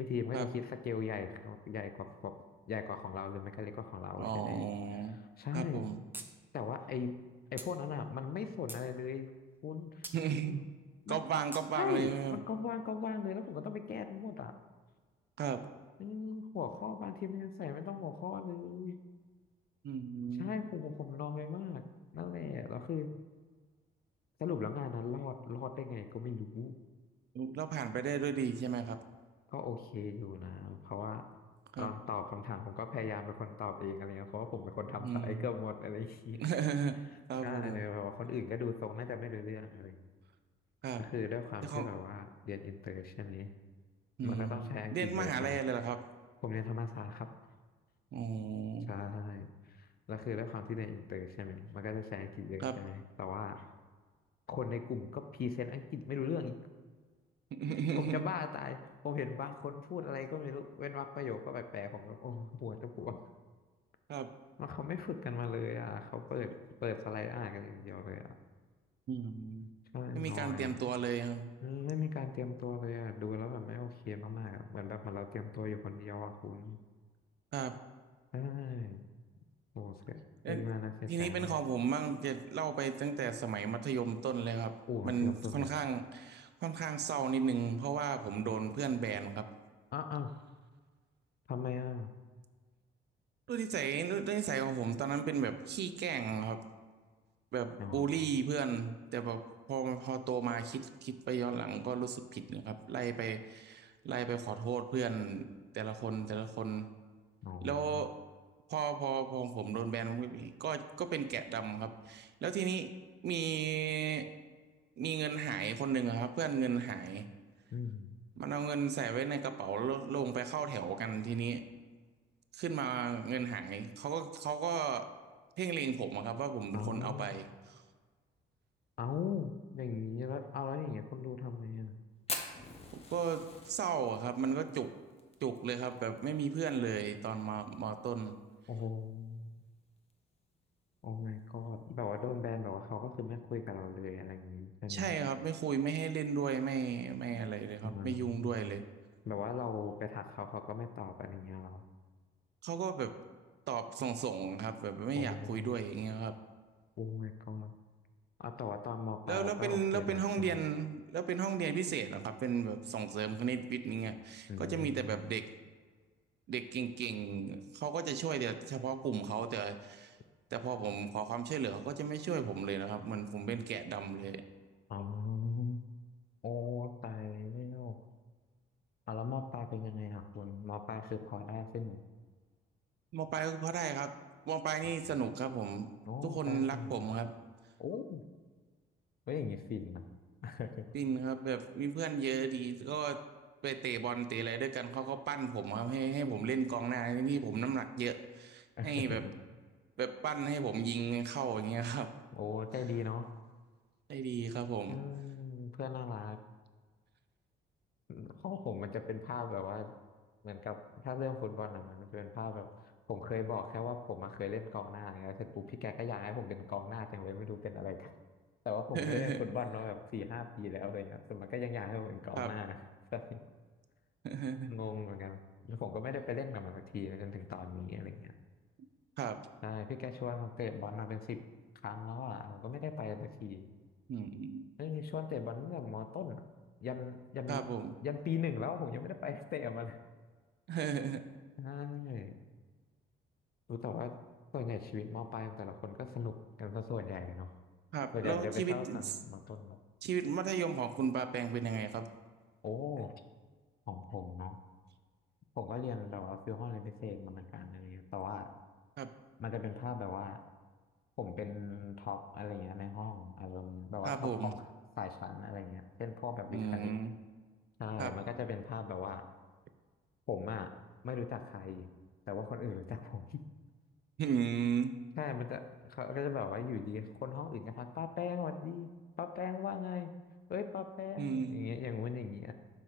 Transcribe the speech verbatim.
ทีมก็จะคิดสเกลใหญ่ใหญ่กว่าใหญ่กว่าของเราหรือไม่ก็เล็กกว่าของเราอ๋อแค่นั้นเองใช่ครับผมแต่ว่าไอ้ไอ้พวกนั้นอ่ะมันไม่สนอะไรเลยคุณก็วางก็วางใช่เลยมันก็ว่างก็ว่างเลยแล้วผมก็ต้องไปแก้ทั้งหมดอ่ะครับอืมหัวข้อบางทีมันยังใส่ไม่ต้องหัวข้อเลยอืใช่ผมมผมน้อยมากนั่นแหละแล้วคือสรุปแล้วงานนั้นรอดรอดได้ไงก็ไม่รู้เราผ่านไปได้ด้วยดีใช่ไหมครับก็โอเคอยู่นะเพราะว่าตอนตครับอบคำถามผมก็พยายามเป็นคนตอบเองอะไรเงี้ยเพราะว่าผมเป็นคนอืทำสไลด์เกือบหมดมอะไรอย่างงี้ ครับใช่เลยเพผมราะว่าคนอื่นก็ดูทรงน่าจะไม่รู้เรื่องอะไรอย่างงี้ครับก็คือด้วยความแต่ของที่แบบว่าเรียนอินเตอร์ใช่ไหมอืมันมก็ต้องใช้อังเรียนมหาลักฤษเยอะหน่อยยเลยเหรอครับผมเรียนธรรมศาสตร์ครับอ๋อใช่แล้วคือด้วยความที่เรียนอินเตอร์ใช่ไหมมันก็จะใช้อังกฤษเยอะครับ ใช่ไหมแต่ว่าคนในกลุ่มก็พรีเซนต์อังกฤษไม่รู้เรื่องอีก ผมจะบ้า ตายผมเห็นบางคนพูดอะไรก็ไม่รู้เว้นวรรคประโยคก็แปลกๆผมก็โอ้ปวดจะปวดครับมันเขาไม่ฝึกกันมาเลยอ่ะเขาเปิดเปิดสไลด์อ่านกันอย่างเดียวเลยอ่ะอืมใช่ไม่มีน้อยการเตรียมตัวเลยครับอืมไม่มีการเตรียมตัวเลยอ่ะดูแล้วแบบไม่โอเคมากๆอะเหมือนแบบมันเราเตรียมตัวอยู่คนเดียวอ่ะคุณครับใช่โอ้เสียเอ้ยเป็นมานะเสียทีใจมากนี้เป็นของผมบ้างจะเล่าไปตั้งแต่สมัยมัธยมต้นเลยครับโอ้มัมันธยมต้นเลยค่อนข้างค่อนข้างเศร้านิดนึงเพราะว่าผมโดนเพื่อนแบนครับอ้าวอ้าวทำไมอ่ะด้วยนิสัยด้วยนิสัยของผมตอนนั้นเป็นแบบขี้แกล้งครับแบบอ๋อบูลลี่เพื่อนแต่แบบพอพอโตมาคิดคิดไปย้อนหลังก็รู้สึกผิดนะครับไล่ไปไล่ไปขอโทษเพื่อนแต่ละคนแต่ละคนอ๋อแล้วพอพอพอผมโดนแบนก็ก็เป็นแกะดำครับแล้วทีนี้มีมีเงินหายคนหนึ่งอะครับเพื่อนเงินหายอืมมันเอาเงินใส่ไว้ในกระเป๋าแล้วลงไปเข้าแถวกันทีนี้ขึ้นมาเงินหายเขาก็เขาก็เพ่งเล็งผมอะครับว่าผมเป็นอ๋อคนเอาไป เอาอย่างนี้แล้วเอาแล้วอย่างเงี้ยคนดูทำไงอ่ะก็เศร้าอะครับมันก็จุกจุกเลยครับแบบไม่มีเพื่อนเลยตอนมามอต้นโอ้โหโอ้ my god แบบว่าโดนแบนแบบว่าเขาก็คือไม่คุยกับเราเลยอะไรอย่างงี้ใช่ไหมใช่ครับไม่คุยไม่ให้เล่นด้วยไม่ไม่อะไรเลยคอืรับไม่ยุ่งด้วยมเลยแบบว่าเราไปทักเขาเขาก็ไม่ตอบอะไรเงี้ยหรอเขาก็แบบตอบส่งๆครับแบบไม่โอ้อยากคุยด้วยอย่างเงี้ยครับโอ้ my god เอาแต่ว่าตอนมปลายก็แล้วแล้วเป็นโอเคแล้วเป็นนะใช่ไหมห้องเรียนแล้วเป็นห้องเรียนพิเศษนะครับเป็นแบบส่งเสริมคณิตวิทย์นี่ไงอืก็จะมีแต่แบบมเด็กเด็กเก่งๆเขาก็จะช่วยแต่เฉพาะกลุ่มเขาแต่แต่พอผมขอความช่วยเหลือเขาก็จะไม่ช่วยผมเลยนะครับเหมือนผมเป็นแกะดำเลย อ๋อโอ้ตายแล้วอ่ะแล้วมปลายเป็นยังไงอ่ะคุณมปลายคือพอได้ใช่ไหมมปลายก็พอได้ครับมปลายนี่สนุกครับผมโอ้ทุกคนได้รักผมครับโอ้เฮ้ยอย่างงี้ฟินนะ จริงครับแบบมีเพื่อนเยอะดีก็ไปเตะบอลเตะอะไรด้วยกันเขาก็ปั้นผมครับให้ให้ผมเล่นกองหน้าที่ผมน้ำหนักเยอะให้แบบแบบปั้นให้ผมยิงเข้าอย่างเงี้ยครับโอ้ใจดีเนาะได้ดีครับผมอืมเพื่อนน่ารักห้องผมมันจะเป็นภาพแบบว่าเหมือนกับถ้าเรื่องฟุตบอลนะมันจะเป็นภาพแบบผมเคยบอกแค่ว่าผมมาเคยเล่นกองหน้าไงเสร็จปุ๊บพี่แกก็อยากให้ผมเป็นกองหน้าจังเลยไม่รู้เป็นอะไรกันแต่ว่าผมไม่ได้เล่นฟุตบอลมาแบบสี่ห้าปีแล้วเลยนะแต่มันก็ยังอยากให้ผมเป็นกองหน้า ครับ งงเหมือนกันแล้วผมก็ไม่ได้ไปเล่นกับมันสักทีจนถึงตอนนี้อะไรเงี้ยครับใช่พี่แกชวนผมเตะบอลมาเป็นสิบครั้งแล้วอ่ะผมก็ไม่ได้ไปสักทีอืมเฮ้ยชวนเตะบอลตั้งแต่มต้นอะยันยันครับผม ยันปีหนึ่งแล้วผมยังไม่ได้ไปเตะมาเลย ใช่รู้แต่ว่าส่วนใหญ่ชีวิตมปลายแต่ละคนก็สนุกกันซะส่วนใหญ่เนาะครับส่วนใหญ่แล้วจะไปชีวิตเข้าทางมต้นเนาะชีวิตมัธยมของคุณปาแปงเป็นยังไงครับโอ้ของผมเนาะผมก็เรียนแบบว่าฟิลห้องเรียนพิเศษมาเหมือนกันอะไรเงี้ยแต่ว่าครับมันจะเป็นภาพแบบว่าผมเป็นท็อปอะไรเงี้ยในห้องอารมณ์แบบครับผมว่าท็อปของสายชั้นอะไรเงี้ยเช่นพวกแบบอืวิทย์คณิตมใช่ครับมันก็จะเป็นภาพแบบว่าผมอ่ะไม่รู้จักใครแต่ว่าคนอื่นรู้จักผม อืมใช่มันจะเขาก็จะแบบว่าอยู่ดีคนห้องอื่นจะทักป้าแป้งสวัสดีป้าแป้งว่าไงเฮ้ยป้าแป้งอืมอย่างเงี้ยอย่างงู้นอย่างเงี้ย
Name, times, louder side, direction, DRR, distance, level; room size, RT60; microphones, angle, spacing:
voice 1, 0.0-2.3 2.7-4.7 5.1-5.9 6.5-7.1 7.5-9.3 9.6-10.1 10.4-10.6 11.1-11.2 11.8-14.5 16.0-19.0 20.4-21.8 22.1-23.1 24.4-26.7 29.5-31.2 31.8-36.4 37.4-40.0 41.0-43.5 44.2-45.6 46.4-47.3 48.9-53.6 54.5-56.5 57.7-63.2 64.6-66.5 66.8-68.3 69.9-70.8 71.6-76.8 78.3-79.0 79.7-80.2 80.5-81.6 84.9-85.7 89.9-90.3 91.5-92.1 97.8-98.2 107.4-108.0 117.7-118.2 126.7-127.4 129.0-131.9 138.7-139.5 141.0-145.1 147.8-148.6 149.3-151.8 155.2-155.7 157.0-157.7 158.4-160.6 164.5-165.3 174.9-175.8 176.4-178.0 179.1-182.0 186.1-187.1 187.8-188.2 189.3-190.0 190.4-190.8 198.8-199.2 202.3-203.3 204.9-206.4 208.1-209.9 210.4-210.8 211.0-212.7 213.1-218.1 218.7-222.8 223.1-223.4 224.7-225.4 225.7-228.3 229.6-231.4 231.8-233.7 234.8-236.4 236.8-237.6 238.0-240.0 241.6-242.3 243.7-244.1 244.5-247.5 248.1-249.8 252.6-253.1 253.9-254.6 255.6-258.5 259.4-260.4 261.2-264.6 265.0-266.9 267.8-269.2 270.3-270.7 271.0-271.9 272.3-273.4 275.2-278.9 279.2-280.1 280.5-282.5, left 7 dB, 50° left, 10 dB, 0.5 m, -39 dB
voice 2, 4.2-5.2 5.5-6.0 10.1-10.6 11.1-12.4 15.4-15.6 19.8-20.5 27.3-29.0 31.7-31.9 35.0-35.5 36.4-37.0 37.3-37.8 40.8-41.0 41.7-41.9 44.2-46.0 48.1-48.9 52.6-52.8 57.5-58.2 64.1-64.3 69.1-69.7 70.1-71.5 77.5-77.8 80.4-80.6 81.1-84.7 85.0-89.4 93.5-96.6 97.5-99.4 99.7-105.5 105.7-106.9 107.6-108.1 108.7-112.9 113.2-114.3 115.0-117.3 118.4-121.6 122.5-125.1 125.6-127.4 127.7-127.8 132.9-134.9 135.4-138.3 144.9-148.8 152.6-153.1 153.7-156.3 159.3-165.5 166.5-170.2 170.5-174.4 183.1-184.1 184.5-185.9 186.2-187.3 190.9-193.2 193.6-199.3 200.0-202.1 204.1-205.0 218.9-219.4 222.4-222.5 224.2-224.7 229.2-229.4 234.1-234.7 237.5-238.0 240.7-241.2 247.9-249.0 250.0-252.1 259.0-259.1 264.0-264.5 266.5-267.1 268.0-268.1 274.2-274.9 281.2-281.7, right 7 dB, 60° right, 11 dB, 0.5 m, -35 dB
magnets clicking together, 6.1-6.3 6.6-6.7 7.6-7.7 8.3-8.9 10.0-10.2 11.5-11.6, right 2 dB, 10° right, 0.6 m, -44 dB
Fire, 132.3-136.8 137.0-137.1 137.4-137.5 137.9-138.3 138.8-138.9 140.0-140.1, left 3 dB, 30° left, 0.9 m, -43 dB
7.4 x 3.3 x 5.7 m, 1.4 s
cardioid pair, 90°, 20 cm